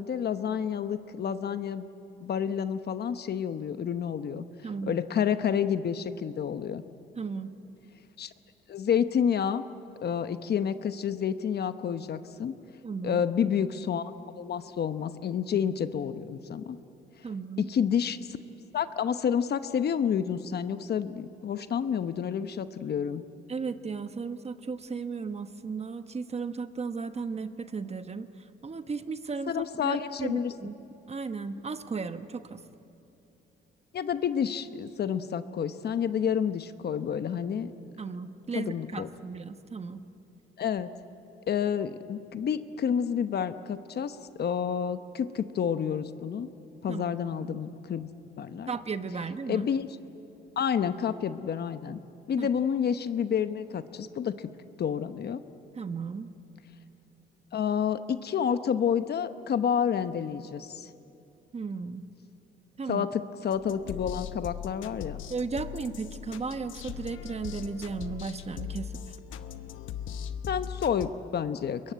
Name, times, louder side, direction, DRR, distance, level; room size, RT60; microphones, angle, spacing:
voice 1, 0.0-1.9 2.2-4.4 4.9-6.8 8.2-8.3 8.7-9.6 10.0-12.6 13.0-16.8 17.7-18.4 18.7-23.2 29.5-30.5 33.9-37.7 38.5-39.1 40.6-40.9 41.5-46.5 46.8-48.1 48.4-48.7 49.5-49.9 50.6-52.0 52.3-54.5 54.8-55.4 57.5-60.9 62.9-65.2 70.5-71.9, left 8 dB, 55° left, 11 dB, 1.0 m, -29 dB
voice 2, 4.6-5.0 7.2-7.5 12.8-13.2 17.2-17.7 23.5-28.3 28.6-29.5 29.8-30.8 31.1-32.6 38.0-40.0 46.9-47.0 48.7-49.7 52.4-52.5 55.7-56.3 61.5-62.0 62.8-63.1 65.3-68.9, right 4 dB, 30° right, 10 dB, 1.1 m, -35 dB
sound 1, 63.5-71.1, left 8 dB, 80° left, 1.0 m, -39 dB
23.0 x 22.0 x 9.4 m, 2.8 s
cardioid pair, 90°, 20 cm